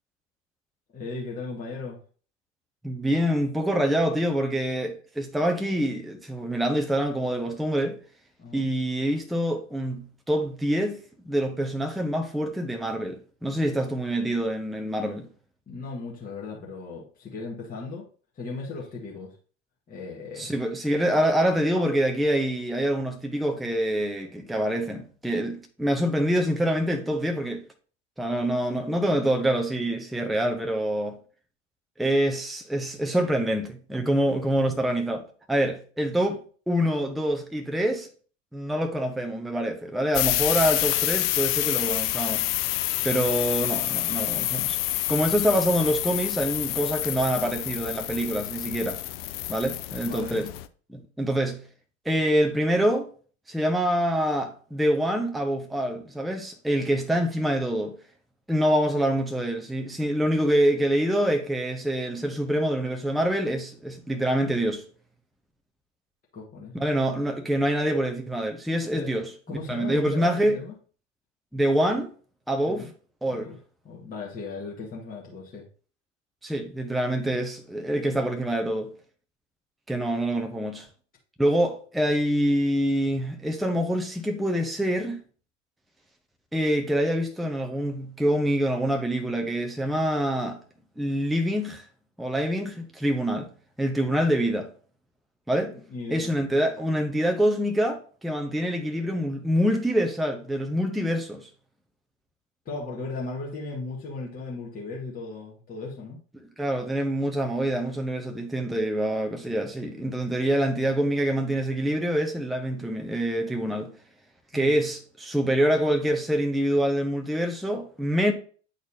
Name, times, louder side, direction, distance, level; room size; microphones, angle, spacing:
voice 1, 0.9-2.0 8.4-8.7 15.7-18.1 18.3-19.4 19.9-20.5 50.0-50.4 66.3-66.7 68.9-69.1 69.5-70.7 72.6-72.9 73.3-73.6 73.8-75.7 95.7-96.3 102.6-106.2 114.5-114.8, left 3 dB, 25° left, 1.6 m, -37 dB
voice 2, 2.8-8.0 8.5-11.0 11.3-15.3 20.4-27.6 28.2-31.2 32.0-36.4 36.7-38.1 38.5-42.5 43.0-44.8 45.1-49.0 49.5-50.5 50.9-51.6 52.0-53.1 53.5-57.9 58.5-64.8 66.7-70.6 71.5-72.1 72.5-72.9 73.2-73.5 76.4-78.9 79.9-80.9 81.4-85.2 86.5-90.6 91.0-91.8 92.2-93.5 93.8-94.7 95.5-95.7 96.1-101.5 106.6-113.9 114.5-118.3, equal, ahead, 0.7 m, -26 dB
sound 1, 40.1-50.7, left 15 dB, 50° left, 0.5 m, -28 dB
9.4 x 4.1 x 2.7 m
figure-of-eight pair, 80°, 38 cm